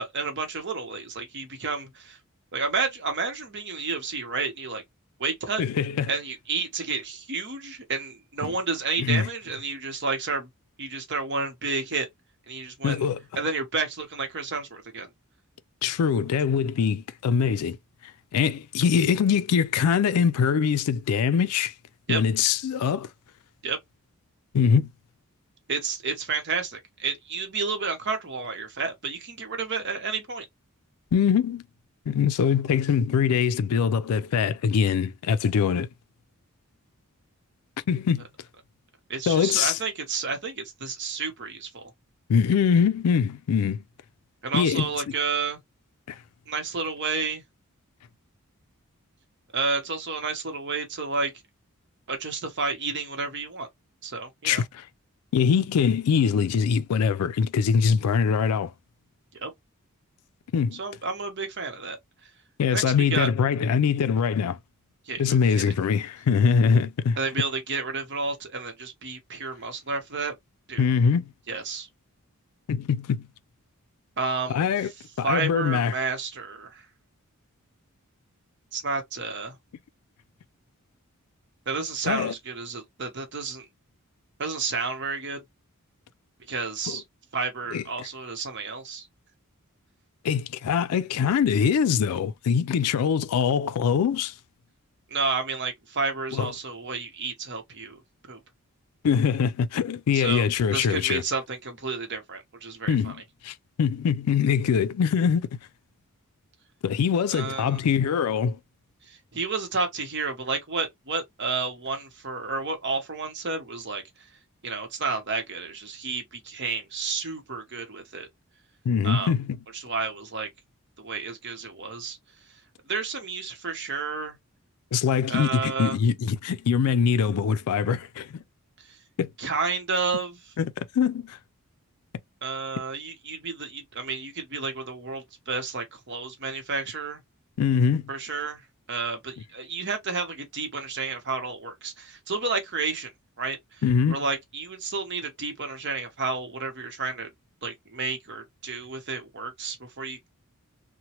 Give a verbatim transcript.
and a bunch of little leagues. Like you become like imagine imagine being in the U F C, right? And you like weight cut and you eat to get huge, and no one does any damage, and you just like start you just throw one big hit, and you just win, and then you're back to looking like Chris Hemsworth again. True, that would be amazing, and you, you're kind of impervious to damage yep. when it's up. Yep. Mm-hmm. It's it's fantastic. It you'd be a little bit uncomfortable while you're fat, but you can get rid of it at any point. Mm-hmm. And so it takes him three days to build up that fat again after doing it. uh, it's so just, it's, I think it's I think it's this is super useful. Mm-hmm, mm-hmm. And also yeah, like a nice little way. Uh, it's also a nice little way to like uh, justify eating whatever you want. So yeah. Yeah, he can easily just eat whatever because he can just burn it right out. Yep. Hmm. So I'm, I'm a big fan of that. Yes, Next I need got, that right. I need that right now. Yeah, it's amazing for me. And then be able to get rid of it all, to, and then just be pure muscle after that, dude. Mm-hmm. Yes. um, Fiber, Fiber Mac- Master. It's not. Uh, that doesn't sound as good as it. That that doesn't. Doesn't sound very good because Fiber also does something else. It it kind of is though. He controls all clothes. No, I mean like Fiber is well, also what you eat to help you poop. yeah, so yeah, sure, this sure, could sure. Mean something completely different, which is very funny. It could. But he was a um, top tier hero. He was a top tier hero, but like what what uh one for or what All For One said was like, you know, it's not that good. It's just he became super good with it, mm-hmm. um, which is why it was like the way as good as it was. There's some use for sure. It's like uh, you, you, you're Magneto, but with Fiber. Kind of. uh, you you'd be the. You'd, I mean, you could be like with the world's best like clothes manufacturer, mm-hmm. for sure. Uh, but you'd have to have like a deep understanding of how it all works. It's a little bit like creation, right? Mm-hmm. Where like you would still need a deep understanding of how whatever you're trying to like make or do with it works before you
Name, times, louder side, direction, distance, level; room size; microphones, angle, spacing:
voice 1, 0.0-2.2 2.5-4.8 5.2-5.6 6.1-10.5 10.8-12.1 12.5-13.0 13.4-15.1 22.1-22.2 23.6-23.8 25.7-30.5 39.1-41.8 44.4-45.6 46.5-47.4 49.5-51.3 52.1-53.7 54.0-54.6 59.4-59.5 60.8-62.3 62.7-63.3 65.1-65.7 67.2-70.3 70.7-70.8 71.5-71.9 74.2-74.7 75.2-76.9 78.7-79.6 81.7-83.7 84.4-85.4 86.5-87.0 87.3-89.1 95.1-98.0 98.3-98.4 100.1-103.1 107.3-107.8 109.1-114.3 114.6-118.3 119.0-119.3 119.7-120.5 121.0-122.2 122.9-124.4 125.3-126.0 128.8-129.0 129.4-130.4 132.4-137.2 138.1-138.6 138.9-143.1 143.4-143.8 144.1-147.3 147.6-150.3, right 4 dB, 55° right, 0.9 m, -31 dB
voice 2, 5.6-6.1 8.4-8.5 9.0-9.3 12.8-13.2 15.8-17.8 18.3-21.7 22.1-23.1 24.5-24.9 31.1-31.6 32.1-35.9 37.9-38.2 39.3-39.8 42.3-43.8 44.5-44.9 46.1-46.2 54.4-54.8 55.3-58.7 60.5-60.8 62.6-64.6 65.2-67.2 70.8-71.3 72.7-73.3 74.5-74.9 75.2-75.9 82.0-82.3 86.9-87.0 87.7-87.8 90.2-94.3 96.3-96.5 99.0-101.2 102.9-105.6 106.8-108.6 118.9-119.6 124.9-128.4 129.2-129.3 130.6-131.4 137.6-138.0 143.8-144.2, left 6 dB, 90° left, 0.4 m, -23 dB
2.9 x 2.1 x 2.8 m
head